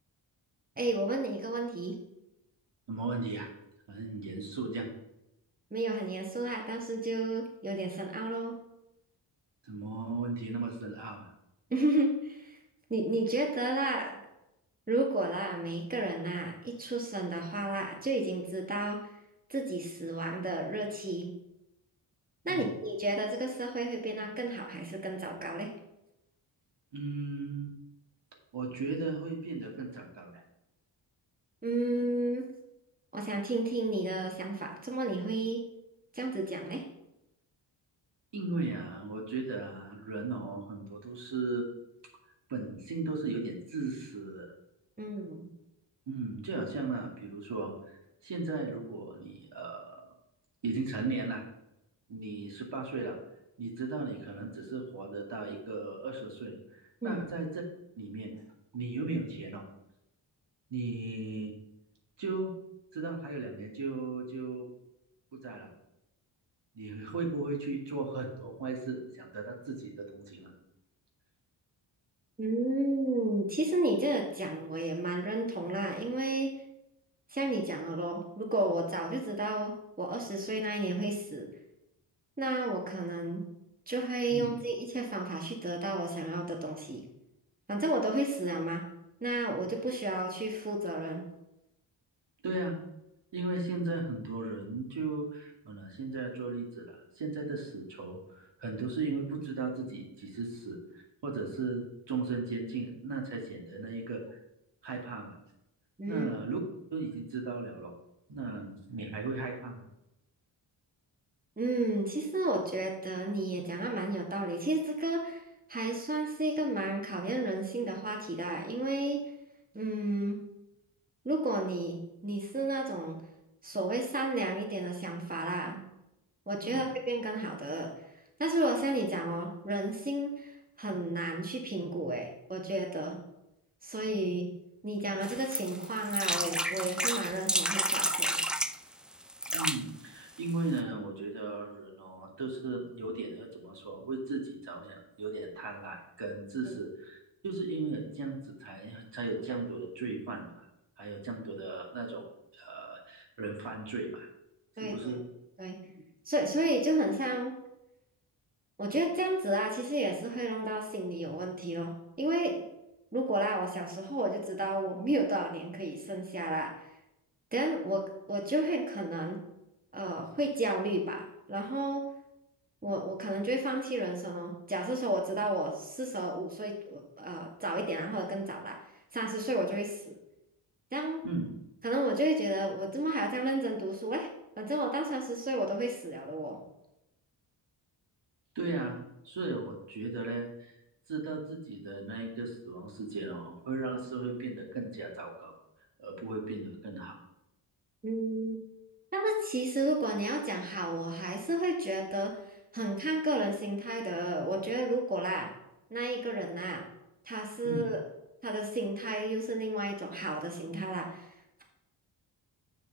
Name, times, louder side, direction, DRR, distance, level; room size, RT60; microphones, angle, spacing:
voice 1, 0.8-1.9 5.7-8.5 11.7-12.6 12.9-14.2 14.9-19.0 19.5-21.3 22.4-25.7 31.6-32.5 33.1-35.6 36.1-36.8 45.0-45.5 57.0-57.2 72.4-76.6 77.3-81.5 82.4-83.4 83.9-87.0 87.7-88.8 89.2-91.2 106.0-106.3 111.6-115.4 115.7-119.2 119.7-120.4 121.2-123.2 123.6-125.8 126.5-127.9 128.4-130.5 130.8-133.2 133.8-134.5 134.8-138.4 146.7-146.8 154.8-155.1 155.6-155.8 156.3-157.5 158.8-161.9 162.2-162.6 163.1-166.7 167.5-168.0 168.3-169.4 169.9-172.0 172.8-178.8 179.1-180.1 180.9-181.2 181.8-184.3 184.6-186.6 198.0-198.6 199.1-205.5 205.9-206.8 207.3-208.0 208.4-211.3, right 1 dB, 20° right, 1 dB, 2.2 m, -32 dB
voice 2, 2.9-3.5 3.9-4.9 9.6-11.3 22.5-22.7 26.9-27.7 28.5-30.4 38.3-41.7 42.5-44.5 46.1-48.0 48.2-50.0 50.6-51.4 52.1-53.1 53.6-57.5 58.0-58.3 58.7-59.6 60.7-61.5 62.2-62.5 62.9-64.6 65.4-65.7 66.7-70.5 84.3-84.5 92.4-92.8 93.3-104.4 104.8-105.4 106.1-106.6 106.9-107.9 108.3-109.8 126.6-126.9 139.5-150.7 151.0-152.2 152.5-154.3 154.8-155.2 181.2-181.5 188.6-188.9 189.2-190.7 191.1-195.5 196.0-197.1 207.6-207.8, right 3 dB, 60° right, 0 dB, 2.4 m, -36 dB
sound 1, 135.2-138.8 139.3-139.8 140.5-140.6 140.8-140.9, equal, ahead, 0.4 m, -31 dB
6.7 x 6.6 x 5.5 m, 0.85 s
supercardioid pair, 50°, 47 cm